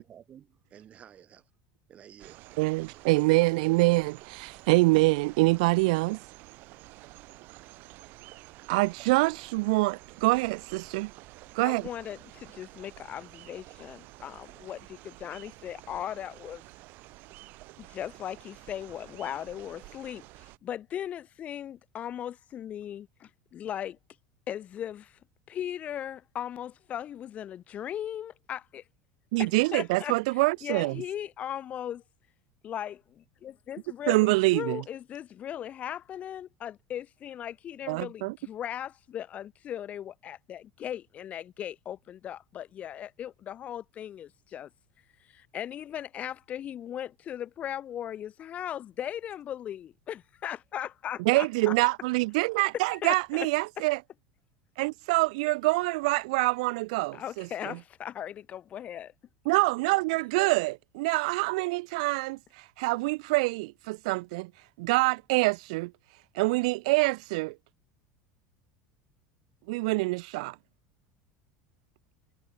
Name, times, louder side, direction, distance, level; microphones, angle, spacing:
voice 1, 0.0-1.4 1.9-2.5, right 9 dB, 35° right, 2.8 m, -52 dB
sound 1, 2.2-20.6, right 21 dB, 60° right, 1.5 m, -50 dB
voice 2, 2.6-6.2 8.7-11.1 11.6-11.9 29.3-31.0 34.1-34.8 37.9-38.3 51.2-54.0 54.8-57.8 59.5-64.5 64.8-65.9 66.3-67.6 69.7-70.6, right 24 dB, 75° right, 0.4 m, -25 dB
voice 3, 11.6-16.6 17.8-24.0 24.5-25.2 25.5-28.8 29.4-30.2 30.6-32.0 32.6-44.7 45.3-51.8 52.9-53.5 57.1-59.1, left 10 dB, 35° left, 1.7 m, -38 dB
supercardioid pair, 120°, 4 cm